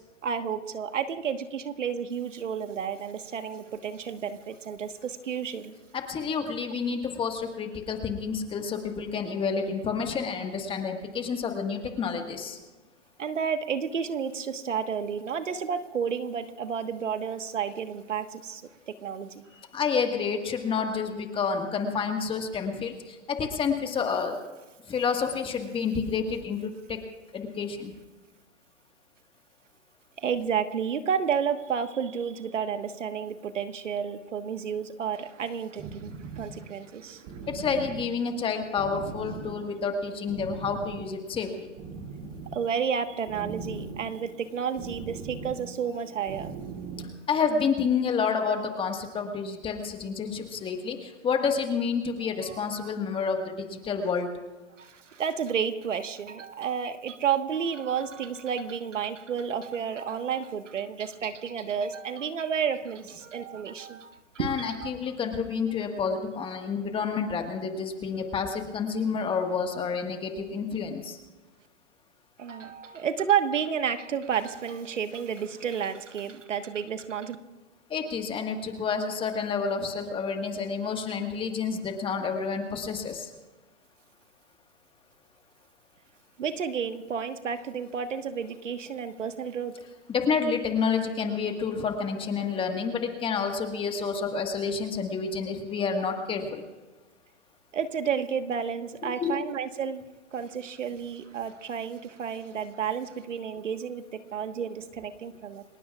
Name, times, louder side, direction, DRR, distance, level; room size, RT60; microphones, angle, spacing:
voice 1, 0.2-5.7 13.2-18.6 18.9-19.4 30.2-37.2 42.5-46.6 52.5-52.9 54.8-64.9 72.4-77.4 86.4-89.7 97.7-100.0 100.3-104.0 104.3-105.6, right 7 dB, 85° right, 8 dB, 1.5 m, -31 dB
voice 2, 5.9-12.6 19.7-24.4 24.9-27.0 27.3-27.9 37.5-41.7 47.3-54.3 64.4-71.2 77.9-83.3 90.1-96.6 99.0-99.4, left 5 dB, 15° left, 4 dB, 1.6 m, -29 dB
sound 1, 35.8-47.2, right 4 dB, 35° right, 2.4 m, -41 dB
29.5 x 19.0 x 2.4 m, 1.2 s
hypercardioid pair, 140°, 36 cm